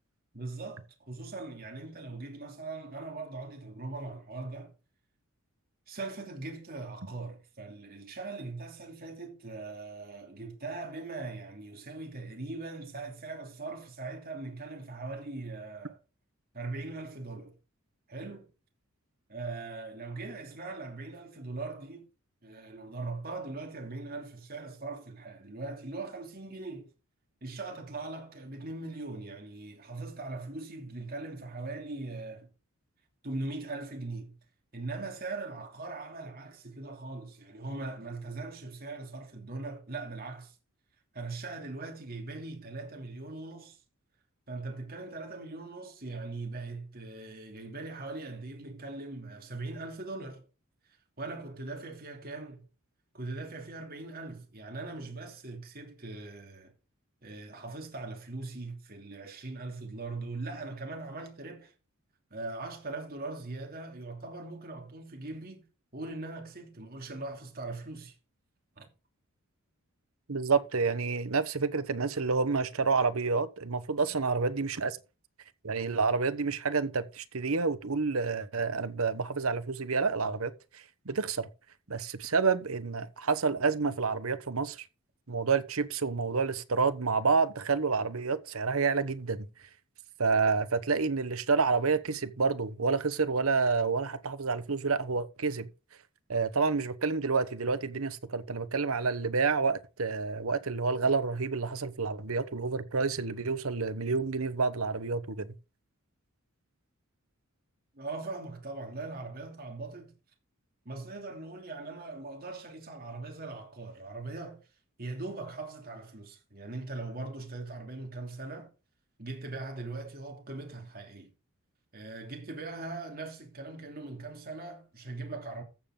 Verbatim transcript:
بالظبط، خصوصا يعني انت لو جيت مثلا، انا برضه عندي تجربه مع الحوار ده. السنه اللي فاتت جبت عقار، فالشقه اللي جبتها السنه اللي فاتت آه، جبتها بما يعني يساوي تقريبا ساعه سعر الصرف ساعتها بنتكلم في حوالي آه، أربعين ألف دولار. حلو. آه لو جينا قسناها ال أربعين ألف دولار دي، آه لو ضربتها دلوقتي أربعين ألف في سعر الصرف الحالي دلوقتي اللي هو خمسين جنيه، الشقة تطلع لك ب اتنين مليون. يعني حافظت على فلوسي، بنتكلم في حوالي آه، تمنمية ألف جنيه. إنما سعر العقار عمل عكس كده خالص، يعني هو ما ما التزمش بسعر صرف الدولار، لا بالعكس. أنا الشقة دلوقتي جايبة لي تلاتة مليون ونص. فانت بتتكلم تلاتة مليون ونص، يعني بقت آه، جايبه لي حوالي قد ايه؟ بنتكلم آه، سبعين ألف دولار. وانا كنت دافع فيها كام؟ كنت دافع فيها أربعين ألف. يعني انا مش بس كسبت آه، آه، حافظت على فلوسي في ال عشرين ألف دولار دول، لا انا كمان عملت ربح آه، عشرة آلاف دولار زياده، يعتبر ممكن احطهم في جيبي واقول ان انا كسبت، ما اقولش ان انا حافظت على فلوسي. بالظبط، يعني نفس فكرة الناس اللي هم اشتروا عربيات. المفروض أصلا العربيات دي مش أسهل. يعني العربيات دي مش حاجة أنت بتشتريها وتقول آه، أنا ب- بحافظ على فلوسي بيها. لا، العربيات بتخسر، بس بسبب إن حصل أزمة في العربيات في مصر. موضوع التشيبس وموضوع الاستيراد مع بعض خلوا العربيات سعرها يعلى جدا. ف... فتلاقي إن اللي اشترى عربية كسب برضه، ولا خسر ولا ولا حتى حافظ على فلوسه، لا هو كسب. آه، طبعا مش بتكلم دلوقتي، دلوقتي الدنيا استقرت. انا بتكلم على اللي باع وقت آه، وقت اللي هو الغلاء الرهيب اللي حصل في العربيات، والاوفر برايس اللي بيوصل لمليون جنيه في بعض العربيات وكده. اه فاهمك طبعا. لا العربيات عبطت، بس نقدر نقول يعني انا ما اقدرش اقيس على العربيه زي العقار. العربيه يا دوبك حافظت على فلوسها. يعني انت لو برضو اشتريت عربيه من كام سنه، جيت تبيعها دلوقتي هو بقيمتها الحقيقيه. آه، جيت تبيعها نفس الكلام كانه من كام سنه، مش هيجيب لك عربيه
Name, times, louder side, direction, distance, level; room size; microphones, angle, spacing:
voice 1, 0.3-4.7 5.9-16.0 16.5-17.6 18.1-18.5 19.3-22.1 22.4-26.9 27.4-32.5 33.2-34.4 34.7-40.6 41.1-43.8 44.5-50.4 51.2-52.6 53.1-56.7 57.2-61.7 62.3-65.6 65.9-68.1 68.8-68.9 107.9-110.1 110.8-114.6 115.0-118.7 119.2-121.3 121.9-125.6, right 3 dB, 45° right, 2.9 m, -40 dB
voice 2, 70.3-75.0 75.6-81.5 81.9-84.8 85.3-89.5 90.2-95.7 96.3-105.4, right 4 dB, 70° right, 1.0 m, -29 dB
14.0 x 7.3 x 3.8 m
head